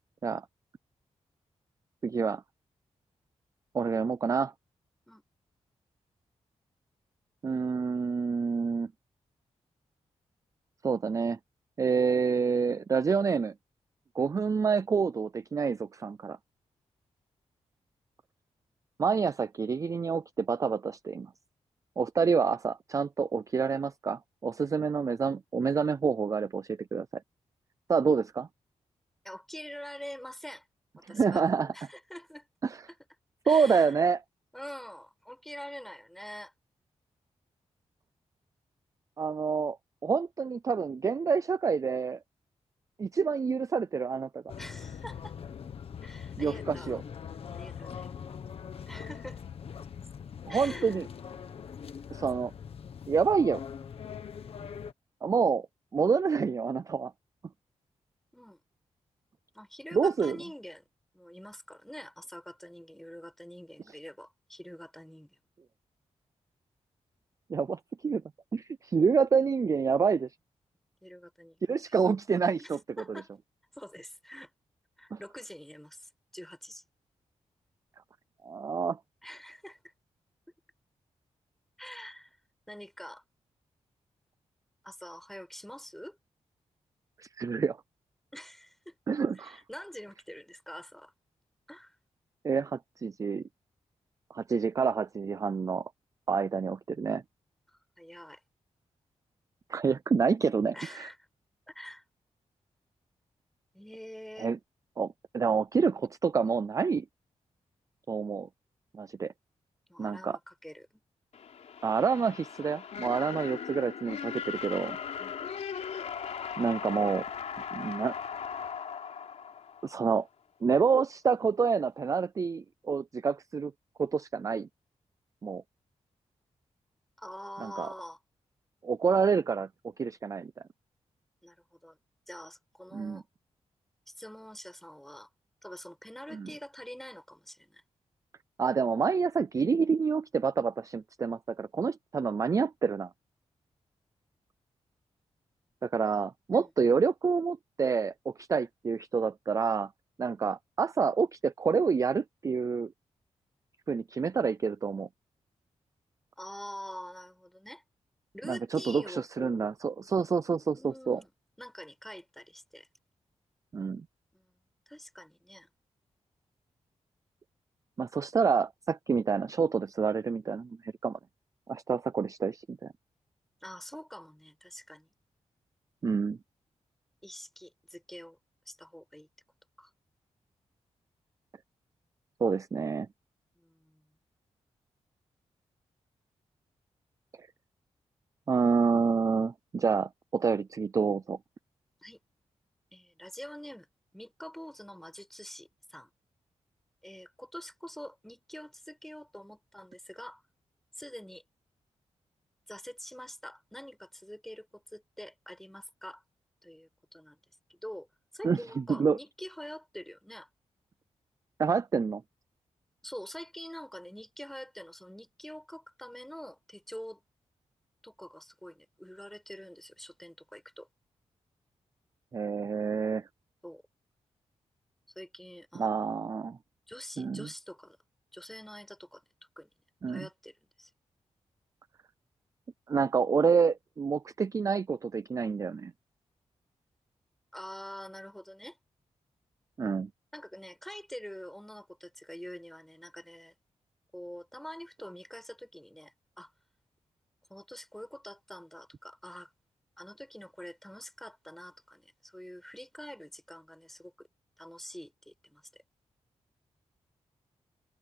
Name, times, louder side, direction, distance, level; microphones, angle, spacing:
voice 1, 2.0-2.4 3.7-4.5 7.4-8.9 10.8-11.4 11.8-13.5 14.2-16.4 19.0-21.3 22.0-27.2 27.9-28.5 31.0-31.7 32.6-32.8 33.5-34.2 39.2-39.8 40.0-42.2 43.0-44.4 46.4-47.0 50.5-51.1 52.1-52.5 53.1-53.6 55.2-55.7 55.9-57.1 59.9-60.4 67.5-68.2 68.5-70.3 71.7-72.8 73.1-73.2 75.1-75.2 78.4-79.0 87.2-87.8 89.1-89.6 92.4-93.4 94.3-95.9 96.3-97.2 99.7-101.1 104.4-104.6 105.0-107.1 108.1-108.5 108.9-109.3 110.0-110.4 111.8-115.0 116.6-117.2 117.7-118.1 119.8-120.3 120.6-123.7 124.0-124.7 125.4-125.6 127.6-127.9 128.8-129.7 130.0-130.5 132.9-133.2 136.3-136.5 138.6-143.1 145.8-149.9 150.2-152.9 153.9-155.1 158.4-161.2 163.7-164.1 168.0-171.2 171.7-172.9 176.0-176.4 182.4-183.1 187.4-187.5 188.5-191.4 208.4-209.2 211.6-212.2 222.3-223.3 225.7-226.6 227.2-227.5 230.0-230.3 232.9-235.9 239.8-240.1, right 5 dB, 30° right, 0.4 m, -28 dB
voice 2, 29.2-30.7 31.0-31.4 31.7-32.5 32.9-33.0 33.4-33.9 34.5-36.5 44.6-45.4 46.0-47.0 47.5-48.4 48.9-49.5 50.5-51.0 58.3-58.6 59.5-60.8 61.1-65.4 71.0-71.6 71.9-72.0 72.6-72.7 73.0-73.3 73.7-74.5 75.0-76.8 79.2-79.8 81.8-82.4 82.7-83.2 84.8-86.2 88.3-88.9 89.4-91.1 91.7-92.0 97.7-98.4 100.7-101.2 101.7-102.0 103.7-104.5 109.9-111.0 115.2-115.4 127.2-128.2 131.4-132.0 132.3-133.2 134.1-135.3 135.6-137.8 146.5-146.7 150.4-150.5 156.4-157.8 158.3-159.7 160.7-161.3 161.6-162.9 164.3-164.5 164.9-165.7 173.6-175.1 177.2-178.4 178.7-179.3 179.8-179.9 183.6-184.1 192.0-192.2 192.9-193.9 194.1-196.1 197.0-200.4 201.0-201.4 202.7-206.2 206.6-207.4 207.7-208.1 208.3-210.5 213.0-217.2 218.0-220.9 223.6-223.8 225.2-226.0 226.9-228.0 228.3-229.2 229.6-229.7 230.1-230.9 237.5-238.8 240.3-243.6 244.1-246.5 247.5-249.5 250.0-254.3 254.6-255.6, equal, ahead, 7.1 m, -46 dB
sound 1, 44.5-54.9, left 7 dB, 60° left, 1.4 m, -42 dB
sound 2, 111.3-120.2, left 7 dB, 80° left, 3.7 m, -39 dB
wide cardioid pair, 180°, 11 cm